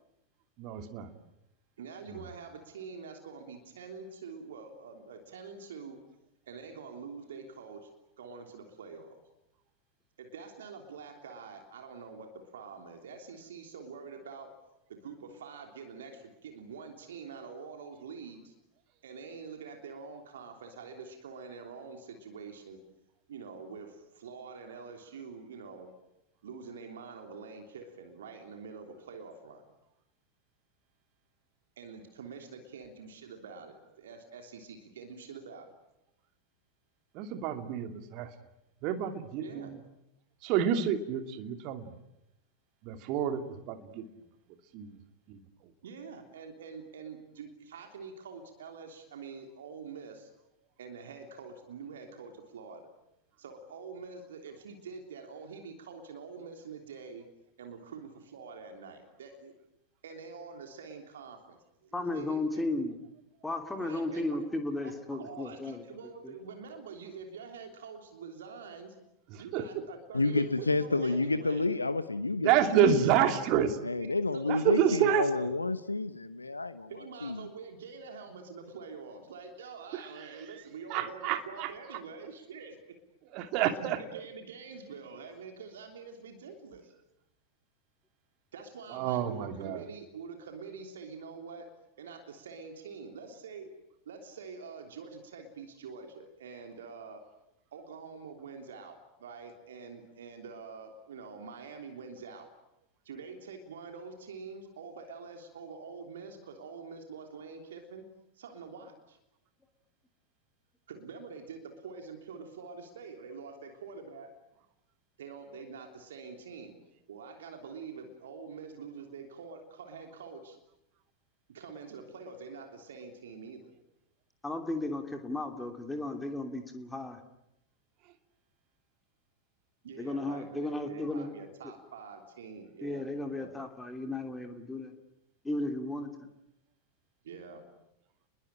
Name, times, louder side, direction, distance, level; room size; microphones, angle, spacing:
voice 1, 0.6-1.1 2.1-2.2 37.1-38.3 38.8-39.8 40.4-41.9 42.8-44.0 44.7-44.9 45.3-45.4 69.3-69.6 72.4-73.8 74.5-75.3 80.9-81.7 83.3-84.0 88.9-89.8, right 9 dB, 40° right, 2.7 m, -28 dB
voice 2, 1.8-6.0 6.5-7.9 8.2-9.2 10.2-14.5 14.9-18.5 19.0-22.8 23.3-25.9 26.4-29.6 31.8-35.7 39.4-39.7 45.8-50.3 50.8-52.9 53.4-57.2 57.6-59.5 60.0-62.6 63.8-64.4 64.8-68.9 69.4-71.7 72.4-72.5 73.1-73.4 74.0-75.5 76.9-82.7 83.6-86.9 88.5-91.7 92.0-93.7 94.0-97.2 97.7-102.5 103.0-108.1 108.3-109.2 110.9-114.3 115.2-116.8 117.1-120.6 121.5-123.7 129.8-133.5 137.2-137.6, right 5 dB, 60° right, 3.3 m, -46 dB
voice 3, 61.9-63.0 63.4-65.8 66.2-66.3 124.4-127.2 130.0-131.3 132.8-134.9 135.4-136.3, left 2 dB, 10° left, 2.9 m, -34 dB
voice 4, 70.1-73.1 73.8-76.9 77.2-77.5, left 3 dB, 80° left, 1.0 m, -30 dB
30.0 x 22.0 x 9.0 m
figure-of-eight pair, 90°, 0 cm